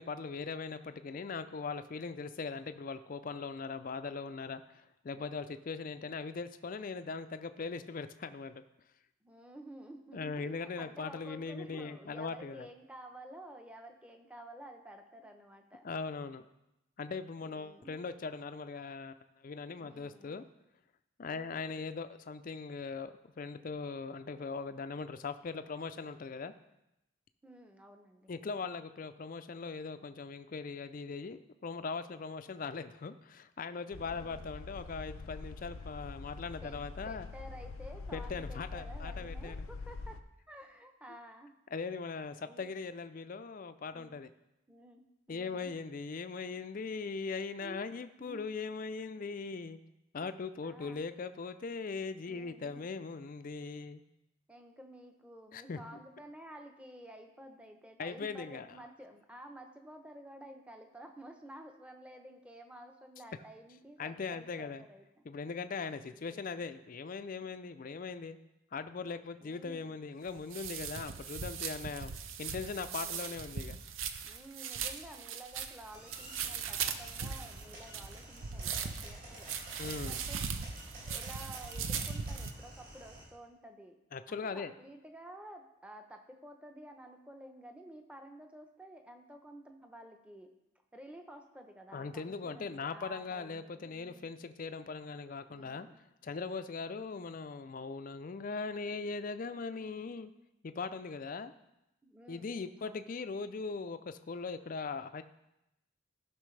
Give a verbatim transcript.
పాటలు వేరేవైనప్పటికిని నాకు వాళ్ళ ఫీలింగ్ తెలుస్తాయి గదా! అంటే ఇప్పుడు వాళ్ళు కోపంలో ఉన్నారా? బాధలో ఉన్నారా? లేకపోతే వాళ్ళ సిట్యుయేషన్ ఏంటని అవి తెలుసుకొని నేను దానికి తగ్గ ప్లే లిస్ట్ పెడతా అనమాట. హుహు. ఆ! ఎందుకంటే నాకు పాటలు విని విని చెప్పకపోతే అలవాటు ఎవరికి గదా! ఏం కావాలో, ఎవరికి ఏం కావాలో అది పెడతారనమాట. అవునవును. అంటే ఇప్పుడు మొన్న హ్మ్. ఫ్రెండొచ్చాడు నార్మల్‌గా నవీన్ అని మా దోస్తు. హ్మ్. ఆయన హ్మ్. ఆయన ఏదో సంథింగ్ ఫ్రెండ్‌తో అంటే ఫ దాన్నేమంటారు సాఫ్ట్‌వేర్‌లో ప్రమోషన్ ఉంటది గదా! హ్మ్. అవునండి. ఇట్లా వాళ్ళకి ప్ర ప్రమోషన్‌లో ఏదో కొంచెం ఎంక్వైరీ అది ఇది అయ్యి ప్రొమో రావాల్సిన ప్రమోషన్ రాలేదు. ఆయనొచ్చి బాధపడతా ఉంటే ఒక ఐదు, పది నిమిషాలు ప మాట్లాడిన పె తర్వాత పెట్టారైతే సాంగ్ పెట్టాను. పాట పెట్టారా పాట దాంట్లో? పెట్టాను. ఆ! అదేది మన హ్మ్. 'సప్తగిరి ఎల్ఎల్‌బిలో' హ్మ్. పాటుంటది. హ్మ్. హ్మ్. ఏమయింది? ఏమయింది? అయినా ఇప్పుడు ఏమయింది? ఆ! ఆటుపోటు లేకపోతే హుహు. జీవితమేముంది? ఇంక మీకు మీ సాంగ్‌తోనే ఆళ్ళకి అయిపోద్దయితే టైమ్ పాస్. అయిపోయిందింక. ఇంక మర్చి ఆ! మర్చిపోతారు గూడా ఇంక ఆళ్ళకి ప్రమోషన్ అవసరం లేదు. ఇంకేం అవసరం లే. ఆ టైంకి అంతే. సెటిల్ అంతే గదా! అయిపోతారైతే. ఇప్పుడెందుకంటే ఆయన సిట్యుయేషన్ అదే. ఇప్పుడు ఏమైంది? ఏమైంది? ఇప్పుడేమైంది? ఆటుపోరు లేకపోతే జీవితం హ్మ్. ఏముంది? ఇంగా ముందుంది గదా! అప్పుడు చూద్దాం తీ అన్న ఇంటెన్షన్ ఆ పాటలోనే ఉందిగ. హ్మ్. నిజంగా మీలాగా అసలు ఆలోచించినోళ్ళు ఖచ్చితంగా మీలాగా ఆలోచించాలి ప్రతి ఒక్కరు. హ్మ్. ఎందుకంటే ఇలా ఎదుర్కొంటాం. ఎప్పుడోకప్పుడు వస్తూ ఉంటది. అంటే యాక్చువల్‌గా అదే. కంప్లీట్‌గా ఆహ్, తప్పిపోతది అని అనుకోలేం గానీ, మీ పరంగా చూస్తే ఎంతో కొంత వాళ్ళకి రిలీఫ్ ఒస్తది కదా! ఆ అంతెందుకు సమస్య అంటే నుంచి నా ఆ పరంగా టైంకి. లేకపోతే నేను హ్మ్. ఫ్రెండ్స్‌కి చేయడం పరంగానే గాకుండా హ్మ్. 'చంద్రబోస్' గారు మనం 'మౌనంగానే ఎదగమని' ఈ పాటుంది గదా! హ్మ్. ఇది హ్మ్. అవును. ఇప్పటికి రోజు ఒక స్కూల్‌లో ఇక్కడ హై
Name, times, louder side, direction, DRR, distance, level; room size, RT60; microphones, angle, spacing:
voice 1, 0.0-8.6 10.1-12.7 15.8-16.4 17.0-20.4 21.2-26.5 28.3-37.3 38.1-39.7 41.7-44.3 45.3-49.8 50.1-54.0 55.5-55.8 58.0-58.8 64.0-64.8 65.3-68.4 68.7-73.8 79.8-80.2 84.1-84.7 91.9-95.9 96.2-100.3 100.6-101.5 102.3-105.2, left 4 dB, 40° left, 11 dB, 0.4 m, -40 dB
voice 2, 9.2-10.3 10.6-15.9 17.4-17.9 19.8-20.4 21.3-21.7 27.4-28.3 34.0-34.5 36.0-36.1 36.6-40.2 40.5-41.5 42.4-42.6 43.9-44.2 44.7-45.7 47.6-47.9 48.2-48.5 50.2-50.3 50.6-51.1 52.3-52.9 54.5-65.3 66.1-66.7 69.4-70.0 73.0-73.7 74.3-79.5 79.8-80.5 81.1-84.0 84.3-90.5 90.9-94.3 95.5-96.0 102.0-103.0, right 1 dB, 5° right, 4 dB, 0.7 m, -52 dB
sound 1, 33.9-40.2, left 3 dB, 90° left, 0.6 m, -44 dB
sound 2, 70.3-82.5, right 6 dB, 70° right, 0.6 m, -39 dB
sound 3, 75.9-83.2, right 1 dB, 45° right, 3.6 m, -51 dB
15.0 x 5.9 x 3.2 m, 0.89 s
head